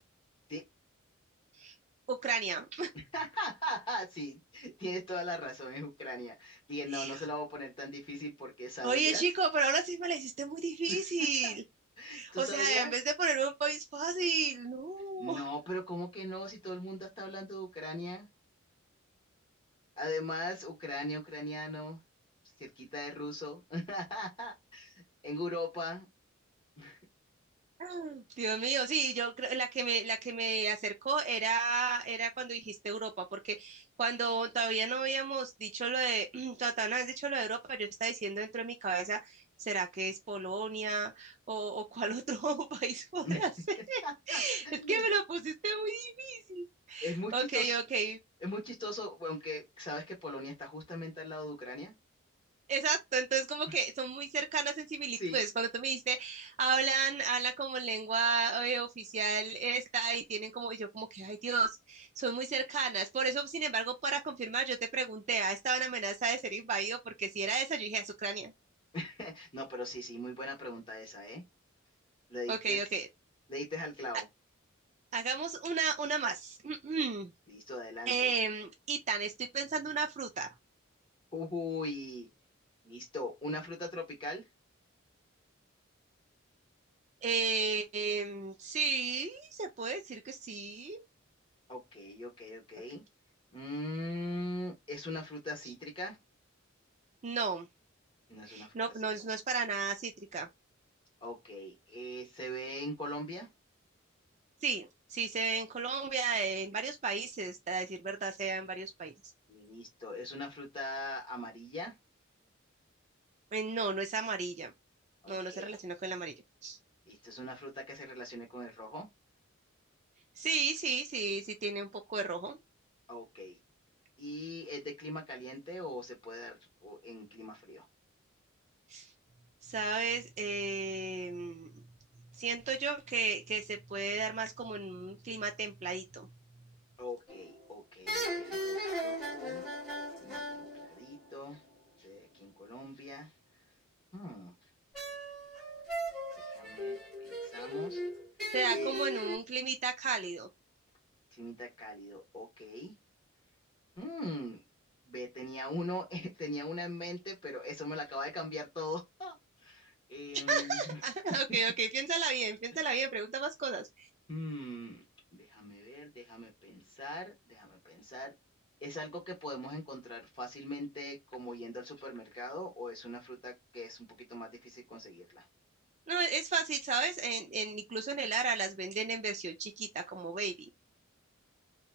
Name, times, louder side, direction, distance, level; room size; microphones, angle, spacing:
voice 1, 2.1-2.9 6.9-7.2 8.8-11.6 12.1-15.4 27.8-43.5 43.9-44.0 44.3-48.2 52.7-68.5 72.5-73.1 75.1-77.3 78.1-80.5 87.2-91.0 97.2-97.7 98.5-100.5 104.6-109.1 113.5-114.7 115.3-116.3 116.6-116.8 120.4-122.6 128.9-129.1 129.6-131.7 132.4-136.3 148.5-150.5 160.5-164.1 176.1-180.5, right 4 dB, 35° right, 0.4 m, -33 dB
voice 2, 3.1-9.2 10.9-11.6 12.0-12.9 15.2-18.3 20.0-22.0 22.6-26.1 26.8-27.0 43.2-43.4 44.0-45.0 47.0-47.8 48.4-51.9 55.2-55.4 68.9-71.4 72.3-72.8 73.5-74.3 77.5-78.3 81.3-82.3 82.8-84.4 91.7-93.0 93.5-96.2 98.3-98.7 99.0-99.1 101.2-103.5 109.5-111.9 115.2-115.8 117.1-119.1 123.1-123.6 124.2-127.8 137.0-139.6 140.2-141.6 142.0-143.3 144.1-144.5 146.5-148.0 148.7-149.0 151.3-152.9 154.0-154.6 155.1-159.4 159.6-161.0 162.7-163.0 164.3-165.0 165.4-168.3 168.8-175.4, left 1 dB, 25° left, 1.1 m, -40 dB
sound 1, 137.3-137.7 138.1-141.7 144.9-149.4, equal, ahead, 1.4 m, -38 dB
2.8 x 2.1 x 2.2 m
head